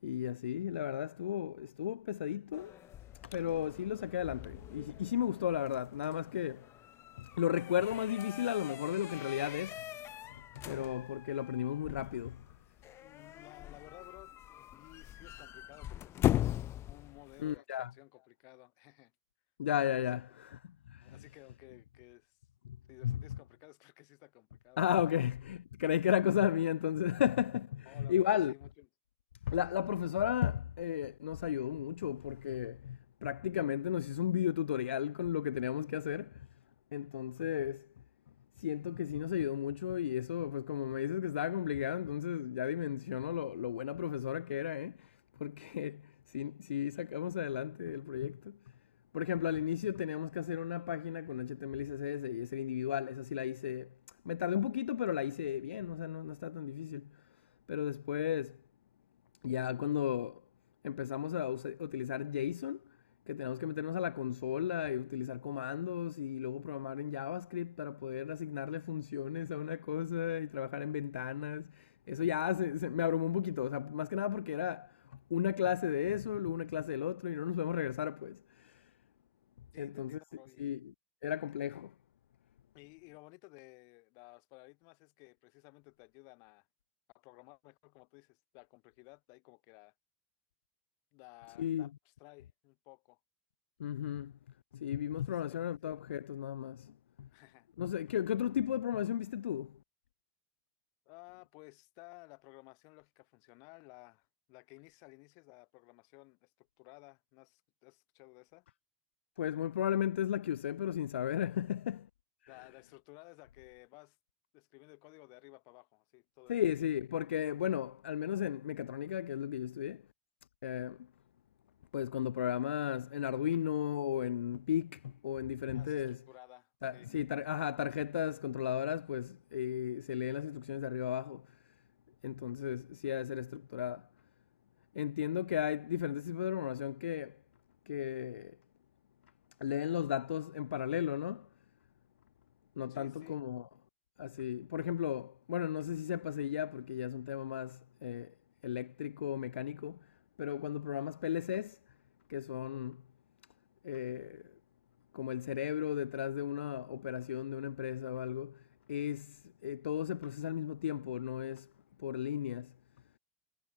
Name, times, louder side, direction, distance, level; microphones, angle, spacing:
voice 1, 0.0-2.7 3.2-6.7 7.2-9.8 10.3-12.5 17.4-17.9 19.6-21.2 22.7-22.8 23.0-23.4 24.8-28.5 29.4-36.5 36.9-37.9 38.6-48.6 49.1-53.9 54.2-57.2 57.7-58.6 59.4-60.4 60.8-63.0 63.3-78.9 79.8-80.2 80.6-80.9 81.2-81.9 91.6-91.9 93.8-94.3 94.7-97.3 97.8-99.8 109.4-112.1 116.5-120.0 120.6-121.1 121.9-126.2 126.8-131.6 132.2-134.1 134.9-137.4 137.9-138.6 139.6-141.5 142.8-143.7 144.2-148.3 148.6-150.1 150.4-151.8 152.3-153.0 153.8-154.6 155.1-158.6 158.9-161.7 162.0-162.7, left 10 dB, 80° left, 0.4 m, -35 dB
sound 1, 2.5-17.6, left 13 dB, 45° left, 0.7 m, -41 dB
voice 2, 13.0-14.3 14.7-16.4 16.8-17.6 17.9-19.1 21.0-22.4 22.9-24.8 26.3-26.5 27.8-28.9 29.5-29.7 79.7-80.7 82.7-86.7 87.1-89.9 91.1-91.9 92.2-93.2 95.0-96.1 97.3-97.7 101.0-108.6 112.5-114.2 114.5-116.8 125.7-127.2 142.9-143.4, left 34 dB, 60° left, 4.8 m, -56 dB
figure-of-eight pair, 75°, 6 cm